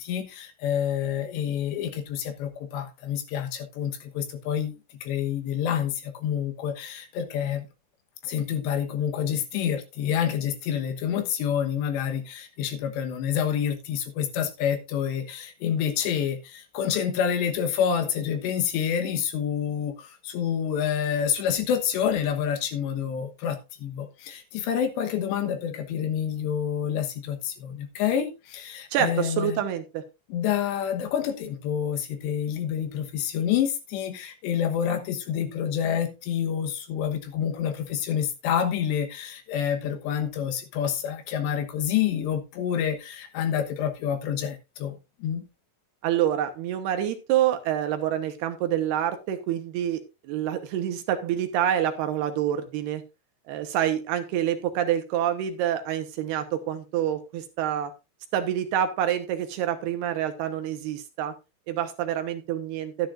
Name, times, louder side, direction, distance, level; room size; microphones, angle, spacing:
voice 1, 0.0-7.7 8.2-29.6 30.3-45.5, left 8 dB, 75° left, 3.4 m, -28 dB
voice 2, 28.9-30.0 46.0-53.0 53.5-57.9 58.3-61.4 61.7-63.1, right 10 dB, 75° right, 2.7 m, -27 dB
12.5 x 10.5 x 2.5 m
omnidirectional pair, 5.1 m